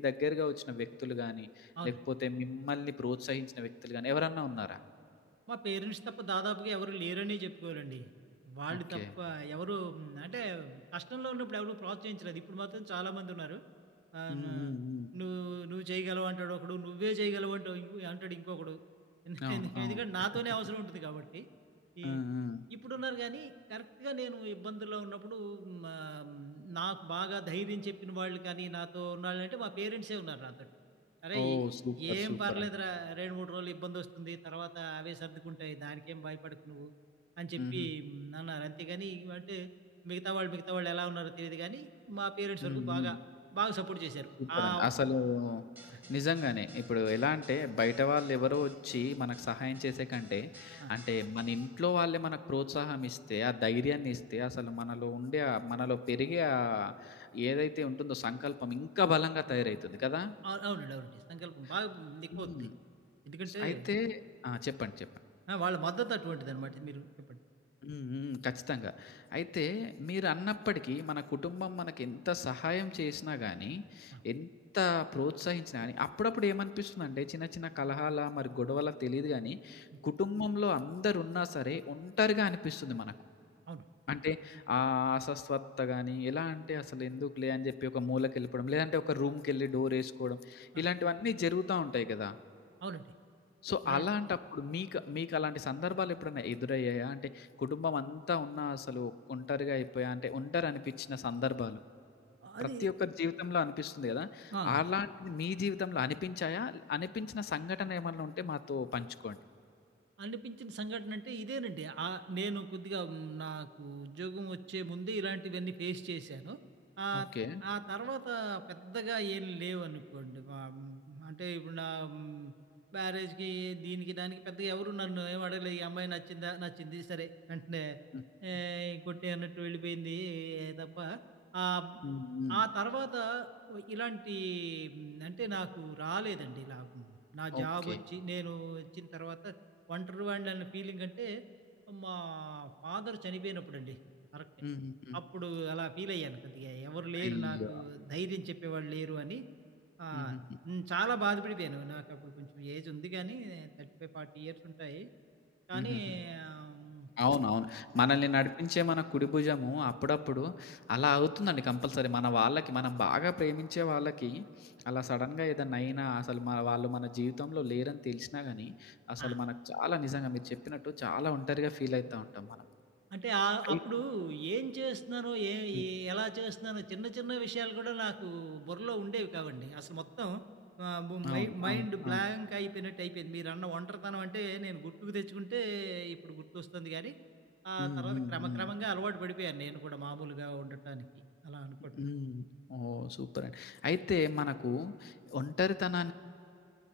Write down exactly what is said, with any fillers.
దగ్గరగా వచ్చిన వ్యక్తులు గాని, అవును. లేకపోతే మిమ్మల్ని ప్రోత్సహించిన వ్యక్తులు గాని ఎవరన్నా ఉన్నారా? మా పేరెంట్స్ తప్ప దాదాపుగా ఎవరు లేరనే చెప్పుకోవాలండి. వాళ్ళు ఓకే. తప్ప ఎవరు హ్మ్, అంటే కష్టంలో ఉన్నప్పుడు ఎవరు ప్రోత్సహించలేదు. ఇప్పుడు మాత్రం చాలామందున్నారు. ఆహ్, హ్మ్. న హ్మ్. హ్మ్. "నువ్వు నువ్వు చేయగలవు" అంటాడు ఒకడు. "నువ్వే చేయగలవు" అంటావు ఇంకో అంటాడు ఇంకొకడు. ఎందు అవును. ఎందుకు అవును. ఎందుకంటే నాతోనే అవసరం ఉంటది కాబట్టి. ఈ హ్మ్. హ్మ్. ఇప్పుడున్నారు గానీ, కరెక్ట్‌గా నేను ఇబ్బందుల్లో ఉన్నప్పుడు మా నాకు బాగా ధైర్యం చెప్పిన వాళ్ళు కానీ, నాతో ఉన్నాళ్ళంటే మా పేరెంట్సే ఉన్నారు నాతోటి. "అరేయ్! ఓహ్! సూపర్. ఏం సూపర్ అండి. పర్లేదురా రెండు, మూడు రోజులు ఇబ్బందొస్తుంది. తర్వాత అవే సర్దుకుంటాయి. దానికేం భయపడకు నువ్వు" అని చెప్పి హుహు. హ్మ్, అన్నారు. అంతేగాని అంటే మిగతా వాళ్ళు, మిగతా వాళ్ళు ఎలా ఉన్నారో తెలీదు గానీ, మా పేరెంట్స్ హ్మ్. వరకు బాగా, హ్మ్. బాగా సపోర్ట్ చేశారు. ఆ! సూపరండి. అసలు నిజంగానే. ఇప్పుడు ఎలా అంటే బయట వాళ్ళెవరో వచ్చి మనకు సహాయం చేసే కంటే, ఆ! అంటే మన ఇంట్లో వాళ్ళే మనకు ప్రోత్సాహం ఇస్తే, ఆ ధైర్యాన్ని ఇస్తే అసలు మనలో ఉండే ఆహ్, మనలో పెరిగే ఆహ్, ఏదైతే ఉంటుందో సంకల్పం ఇంకా బలంగా తయారైతుంది కదా! అవు అవునండి. అవునండి. సంకల్పం బాగా ఎక్కువవుతుంది. హ్మ్. ఎందుకంటే అయితే ఆ! చెప్పండి. చెప్పండి. ఆ! వాళ్ళ మద్దతు అటువంటిదనమాట. మీరు చెప్పండి. హ్మ్. హ్మ్. ఖచ్చితంగా. అయితే మీరన్నప్పటికీ మన కుటుంబం మనకెంత సహాయం చేసినా గానీ, ఆ! ఎంత ప్రోత్సహించినా గానీ, అప్పుడప్పుడు ఏమనిపిస్తుందంటే చిన్న చిన్న కలహాల, మరి గొడవల తెలీదు గానీ, హ్మ్. కుటుంబంలో అందరున్నా సరే ఒంటరిగా అనిపిస్తుంది మనకు. అవును. అంటే ఆహ్, అస్వస్థత గాని, ఎలా అంటే అసలెందుకులే అని జెప్పి ఒక మూలకెళ్ళిపోవడం, లేదంటే ఒక రూమ్‌కెళ్ళి డోరేసుకోవడం, ఆ! ఇలాంటివన్నీ జరుగుతా ఉంటాయి గదా! అవునండి. సో, అలాంటి అలాంటప్పుడు మీకు మీకలాంటి సందర్భాలెప్పుడన్నా ఎదురయ్యాయా? అంటే కుటుంబం అంతా ఉన్నా అసలు ఒంటరిగా అయిపోయా అంటే ఒంటరనిపిచ్చిన సందర్భాలు. అది ప్రతి ఒక్కరి జీవితంలో అనిపిస్తుంది గదా! ఆ! అలాంటిది మీ జీవితంలో అనిపించాయా? అనిపించిన సంఘటన ఏమన్నా ఉంటే మాతో పంచుకోండి. అనిపించిన సంఘటనంటే ఇదేనండి. ఆహ్, నేను కొద్దిగా హ్మ్, నాకు ఉద్యోగం వచ్చే ముందే ఇలాంటివన్నీ ఫేస్ చేశాను. ఆహ్, ఓకే. ఆ తర్వాత పెద్దగా ఏం లేవనుకోండి. ఆహ్, హ్మ్, అంటే ఇప్పుడు నా హ్మ్, మ్యారేజ్‌కి దీనికి దానికి పెద్దగా ఎవరు నన్ను ఏమి అడగలేదు. "ఈ అమ్మాయి నచ్చిందా?" నచ్చింది. సరే వెంటనే హ్మ్. ఆహ్, కొట్టేయ్ అన్నట్టు వెళ్ళిపోయింది తప్ప ఆహ్, హ్మ్. హ్మ్. ఆ తర్వాత ఇలాంటి హ్మ్, అంటే నాకు రాలేదండి. ఇలా హ్మ్, నా ఓకే. జాబొచ్చి నేను వచ్చిన తర్వాత ఒంటరివాడినన్న ఫీలింగ్ అంటే, మా ఫాదర్ చనిపోయినప్పుడండి. కరెక్టే. హుహుహు. అప్పుడు అలా ఫీలయ్యాను కొద్దిగా. ఎవరు లేరు అయ్యో! నాకు ధైర్యం చెప్పేవాళ్ళు లేరు అని. ఆహ్, హుహుహు. హ్మ్. చాలా బాధపడిపోయాను. నాకప్పుడు కొంచెం ఏజ్ ఉంది గానీ ముప్పై, నలభై ఇయర్స్ ఉంటాయి. కానీ హుహుహు. ఆహ్, అవునవును. మనల్ని నడిపించే మన కుడి భుజము అప్పుడప్పుడు అలా అవుతుందండి కంపల్సరీ. మన వాళ్ళకి మనం బాగా ప్రేమించే వాళ్ళకి అలా సడెన్‌గా ఏదన్నా అయినా అసలు మ వాళ్ళు మన జీవితంలో లేరని తెలిసినా గాని ఆ! అసలు మనకు చాలా నిజంగా మీరు చెప్పినట్టు చాలా ఒంటరిగా ఫీల్ అయితా ఉంటాం మనం. అంటే ఆహ్, అయి అప్పుడు ఏం చేస్తున్నానో, ఏ ఏ హ్మ్. ఎలా చేస్తున్నానో చిన్న చిన్న విషయాలు కూడా నాకు బుర్రలో ఉండేవి కావండి. అసలు మొత్తం ఆహ్, ము మై అవును. అవును. మైండ్ అవును. బ్లాంక్ అయిపోయినట్టు అయిపోయింది. మీరన్న ఒంటరితనం అంటే నేను గుర్తుకు తెచ్చుకుంటే ఇప్పుడు గుర్తొస్తుంది గానీ, ఆ హ్మ్. తర్వాత హ్మ్. హ్మ్. క్రమక్రమంగా అలవాటు పడిపోయాను నేను కూడా మామూలుగా ఉండటానికి. అలా అనుకోండి. హ్మ్. ఓహ్! సూపర్ అండి. అయితే మనకు ఒంటరితనాన్ని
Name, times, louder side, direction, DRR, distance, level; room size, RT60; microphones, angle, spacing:
voice 1, 0.0-4.8 8.7-9.1 14.3-15.1 19.4-20.0 22.0-22.6 31.3-32.7 37.6-37.9 42.6-43.2 44.4-45.6 46.1-60.3 62.3-62.7 63.6-65.1 67.8-74.5 74.7-83.1 84.1-92.4 93.6-101.8 102.6-109.4 117.1-117.6 128.1-128.2 132.0-132.6 137.5-138.0 144.6-145.2 147.2-147.8 150.1-150.4 155.7-156.2 157.2-172.6 173.7-173.8 175.7-175.8 181.2-182.2 187.8-188.7 192.0-192.4 192.7-196.1, left 5 dB, 55° left, 15 dB, 0.3 m, -34 dB
voice 2, 5.5-8.1 8.5-13.6 14.1-14.8 15.1-18.8 19.3-21.5 22.0-22.2 22.7-30.7 31.2-31.6 32.0-36.9 37.4-39.7 40.0-43.2 43.5-44.9 50.8-50.9 60.4-62.7 63.3-63.9 65.5-67.4 74.1-74.2 83.7-83.8 90.7-90.9 92.8-93.0 93.8-94.1 102.4-102.9 104.5-104.8 110.2-116.6 117.0-117.3 117.6-122.5 122.9-128.0 128.4-131.2 131.5-132.0 132.5-139.5 139.9-141.4 141.9-144.0 144.3-144.5 145.1-149.4 150.0-150.4 150.6-155.1 155.7-157.1 158.0-158.1 169.2-169.4 173.1-180.4 180.8-187.1 187.6-191.0 191.4-191.9, right 4 dB, 75° right, 14 dB, 0.5 m, -38 dB
sound 1, 45.8-51.7, right 1 dB, 10° right, 0.7 m, -53 dB
24.5 x 9.1 x 4.2 m, 2.5 s
head